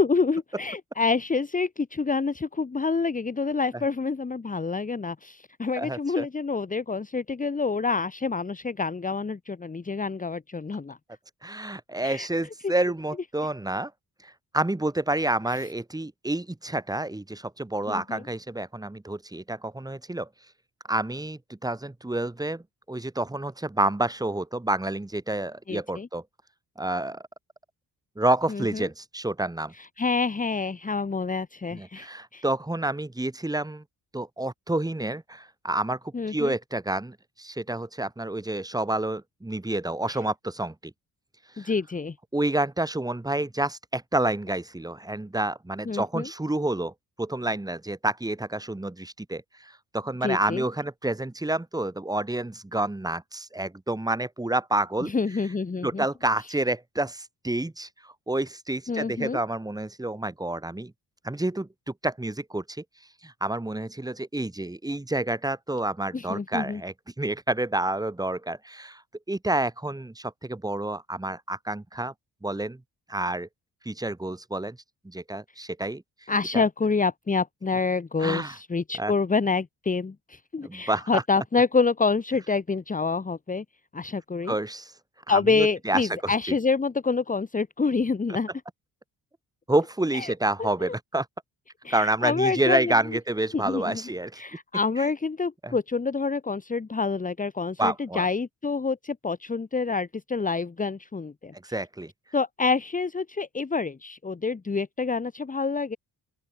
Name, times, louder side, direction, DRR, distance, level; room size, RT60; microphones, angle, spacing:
voice 1, 0.0-11.0 12.0-12.3 12.6-12.7 17.9-18.2 25.7-26.1 28.5-28.8 30.0-32.1 32.3-32.4 36.1-36.5 40.1-40.2 41.6-42.1 45.9-46.3 50.2-50.6 55.0-56.0 58.9-59.4 66.1-66.8 76.3-83.6 83.9-84.5 85.3-88.5 90.1-90.3 90.6-90.9 91.8-92.9 93.5-94.0 94.4-101.5 102.3-106.0, left 4 dB, 20° left, 1.4 m, -27 dB
voice 2, 5.8-6.3 11.4-13.9 14.2-20.3 20.9-26.2 26.8-27.2 28.1-29.7 31.7-33.8 34.1-40.9 41.5-41.7 42.3-46.9 47.2-55.4 55.8-60.9 61.2-62.8 63.2-69.0 69.3-72.1 72.4-72.8 73.1-73.5 73.8-74.8 75.0-76.0 76.5-76.6 78.2-78.6 79.0-79.1 80.6-81.2 84.5-84.9 85.3-86.6 89.7-91.3 91.9-94.4 95.0-95.1 95.6-95.7 97.8-98.2 101.5-102.1, right 1 dB, 10° right, 3.4 m, -29 dB
open air
cardioid pair, 135°, 38 cm